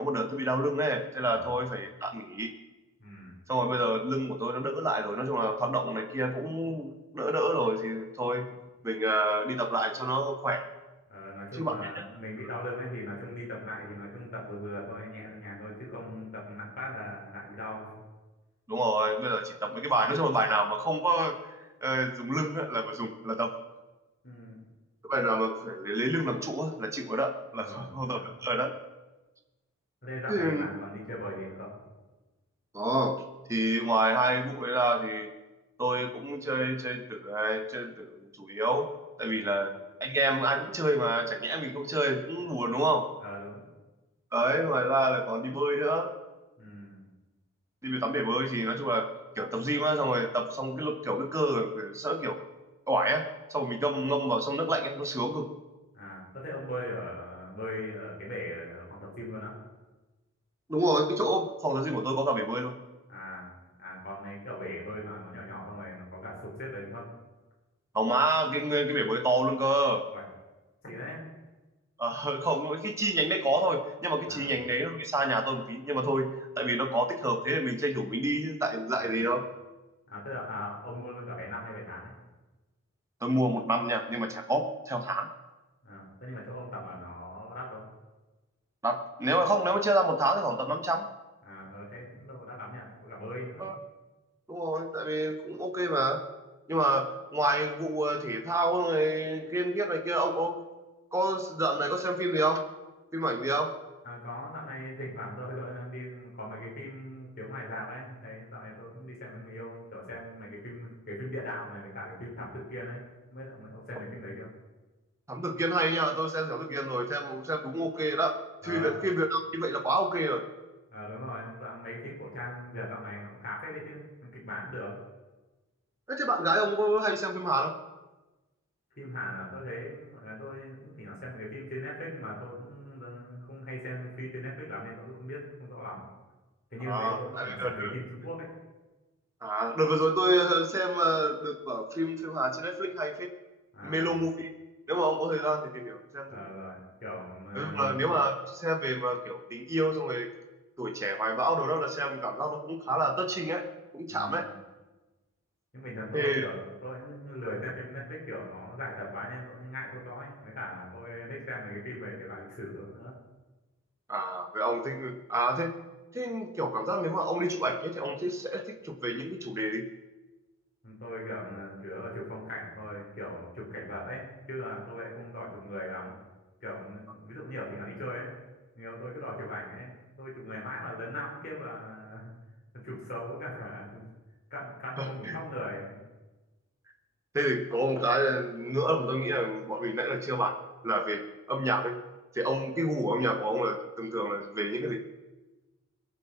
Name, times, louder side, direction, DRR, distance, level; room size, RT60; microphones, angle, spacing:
voice 1, 0.0-2.5 3.5-8.5 8.8-10.7 11.5-12.0 18.7-21.6 21.8-23.5 25.0-28.7 30.3-30.6 32.7-33.2 33.5-35.3 35.8-38.9 39.2-39.7 40.0-43.1 44.3-46.1 47.8-49.1 49.4-52.4 52.9-55.5 60.7-62.8 67.9-70.0 72.0-79.5 83.2-85.3 88.8-91.1 93.6-93.7 94.5-96.2 96.7-100.6 101.1-102.6 103.1-103.7 115.3-120.4 126.1-127.8 136.9-138.0 139.4-143.3 143.8-144.5 144.9-146.4 147.5-150.3 150.8-153.7 153.9-154.5 156.1-156.5 164.1-165.7 166.1-169.9 185.0-185.4 187.3-190.6 190.8-192.0 192.3-195.0, right 1 dB, 15° right, 6 dB, 1.1 m, -29 dB
voice 2, 3.0-3.3 11.1-18.0 24.2-24.6 27.5-28.3 30.0-31.7 39.4-39.6 42.4-42.5 43.2-43.6 46.6-47.1 55.9-59.5 63.1-63.5 63.8-67.1 70.1-70.2 70.8-71.2 74.3-74.5 79.0-79.2 80.1-82.1 85.8-87.8 91.4-93.7 104.0-113.0 113.3-114.5 118.6-118.9 120.9-124.9 129.0-136.1 136.7-138.5 143.7-144.1 146.3-147.9 154.1-154.5 155.7-163.1 170.8-176.1 176.6-178.3 178.7-182.3 182.8-184.0 184.5-186.0, left 1 dB, 45° left, -3 dB, 4.4 m, -40 dB
21.5 x 7.4 x 5.8 m, 1.1 s
head